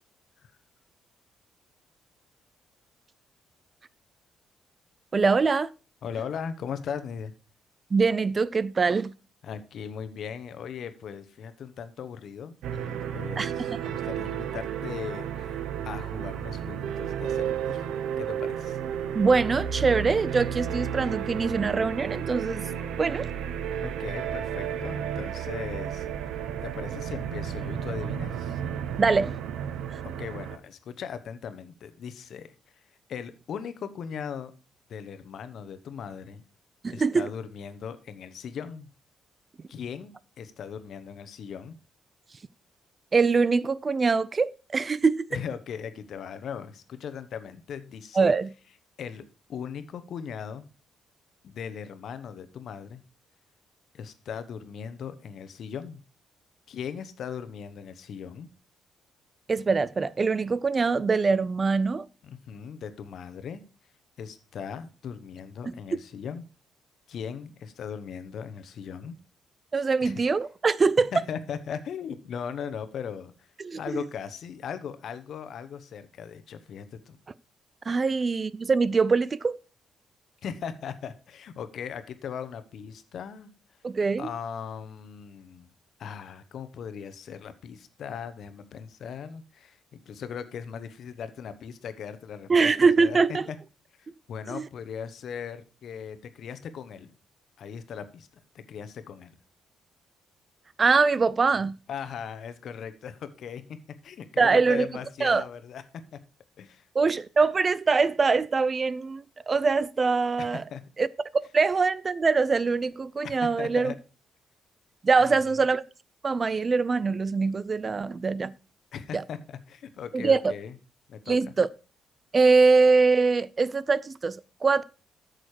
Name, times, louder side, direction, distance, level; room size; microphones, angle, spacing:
voice 1, 5.1-5.7 7.9-9.1 13.4-13.5 19.1-22.7 23.0-23.3 29.0-29.4 36.8-37.3 43.1-45.3 48.1-48.5 59.5-62.1 69.7-71.1 73.6-74.0 77.9-79.6 83.8-84.3 92.5-93.4 94.5-94.7 100.8-101.8 104.4-104.9 105.2-105.4 106.9-110.6 111.0-111.1 111.5-113.9 115.0-115.8 116.2-118.5 119.1-119.2 120.1-120.4 121.3-121.7 122.3-124.8, right 4 dB, 35° right, 0.4 m, -23 dB
voice 2, 6.0-7.3 9.4-18.8 23.8-26.1 26.6-28.6 30.2-32.5 33.1-34.5 34.9-36.4 36.9-38.9 39.7-41.8 45.3-48.3 49.0-50.7 51.4-53.0 53.9-56.0 56.7-58.5 62.2-63.6 64.2-66.5 67.1-69.2 70.0-70.2 71.1-73.5 73.8-77.2 80.4-83.5 84.2-85.7 86.0-89.8 90.1-93.6 94.0-97.1 97.6-98.3 98.5-99.3 101.9-103.6 104.0-105.8 106.6-106.9 110.4-110.8 113.2-114.0 115.2-115.5 118.9-120.7 121.1-121.4, left 7 dB, 65° left, 1.0 m, -38 dB
sound 1, 12.6-30.6, right 8 dB, 85° right, 0.8 m, -32 dB
8.6 x 6.5 x 4.8 m
cardioid pair, 90°, 0 cm